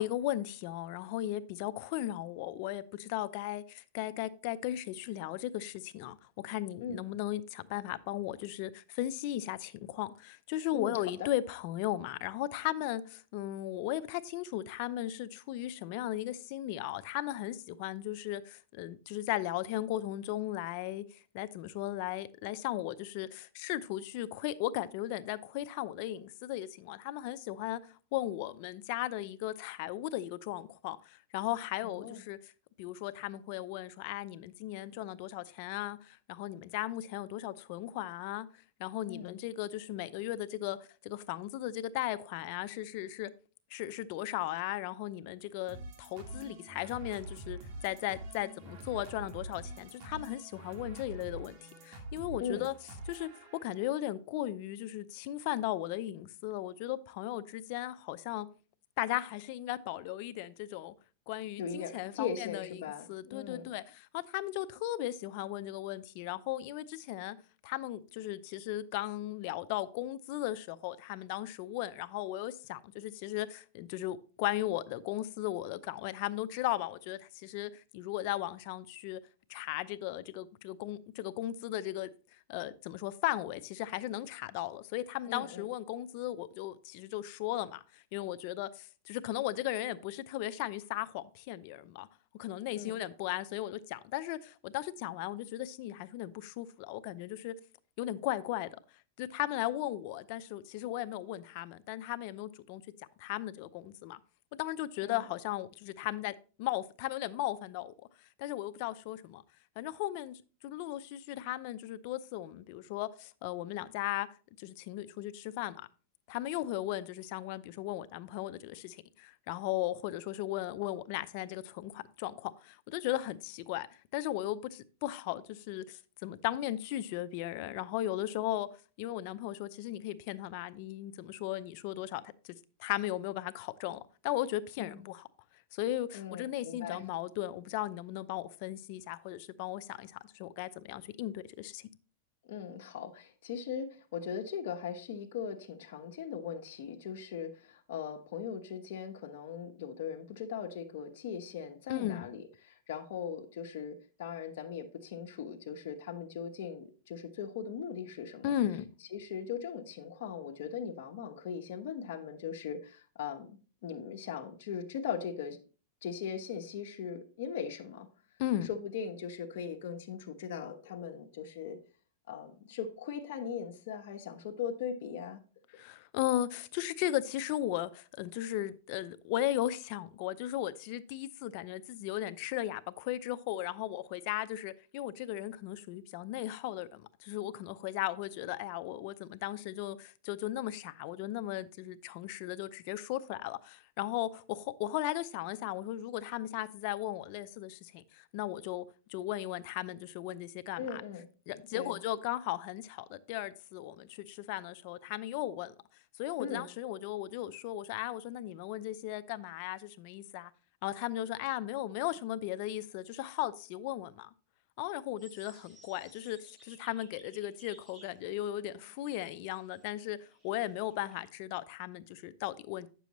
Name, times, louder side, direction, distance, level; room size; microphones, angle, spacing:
voice 1, 0.0-6.2 6.4-21.0 21.3-27.8 28.1-32.4 32.8-38.5 38.8-40.8 41.0-43.3 43.7-47.6 47.8-52.7 53.1-53.3 53.6-58.5 59.0-60.9 61.3-62.8 63.1-67.4 67.6-79.2 79.5-82.1 82.5-92.1 92.4-97.5 98.0-98.8 99.2-102.8 103.2-104.2 104.6-107.9 108.4-109.4 109.8-110.4 110.6-114.3 114.6-115.9 116.3-123.9 124.1-128.7 129.0-132.2 132.8-135.3 135.7-141.8 151.9-152.3 158.4-158.9 168.4-168.7 175.8-198.8 199.1-201.0 201.5-205.7 206.2-210.5 210.8-214.3 214.8-222.9, left 14 dB, 55° left, 0.6 m, -36 dB
voice 2, 10.7-11.3 31.8-32.2 39.1-39.4 52.4-52.7 61.6-63.7 85.2-85.6 92.7-93.0 105.0-105.2 134.8-135.0 136.1-137.0 142.5-158.5 159.1-165.6 166.0-168.1 168.7-171.8 172.3-175.4 200.7-201.3 201.7-202.0 206.4-206.6, left 7 dB, 70° left, 1.1 m, -39 dB
sound 1, 45.7-53.9, right 1 dB, 50° right, 1.9 m, -46 dB
sound 2, 215.2-221.3, equal, 15° right, 5.0 m, -60 dB
9.3 x 6.9 x 3.0 m
supercardioid pair, 135°, 0 cm